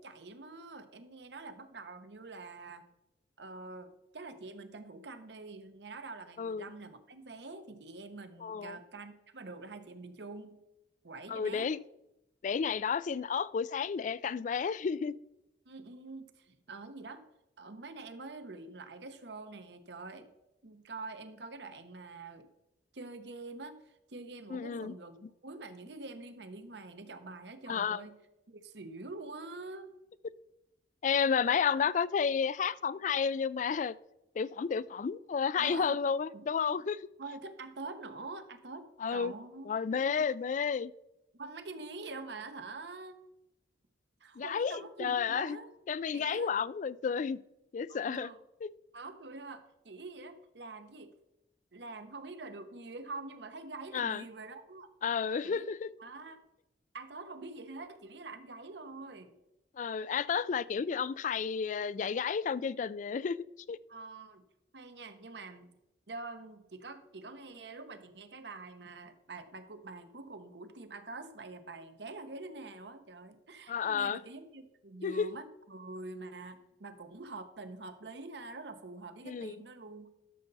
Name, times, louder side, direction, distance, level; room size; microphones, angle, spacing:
voice 1, 0.0-2.8 3.4-10.6 11.0-11.7 15.6-17.2 17.6-20.3 20.6-22.5 22.9-28.1 28.5-29.9 35.6-36.0 36.3-36.7 37.2-40.3 41.3-43.2 44.2-45.7 46.1-46.6 47.9-48.4 48.9-51.1 51.7-54.9 55.4-56.4 56.9-59.3 63.9-64.4 64.7-65.8 66.1-80.1, right 3 dB, 75° right, 1.0 m, -46 dB
voice 2, 6.4-6.7 8.4-8.8 11.3-11.8 12.4-15.2 24.5-24.9 27.7-28.0 31.0-33.9 34.4-37.0 39.0-39.3 39.7-40.9 44.4-45.6 45.9-47.4 47.7-48.3 48.6-48.7 53.9-54.2 55.0-55.9 59.8-63.8 73.7-74.2 75.0-75.3 79.2-79.6, left 6 dB, 45° left, 0.3 m, -31 dB
12.5 x 6.7 x 4.0 m
head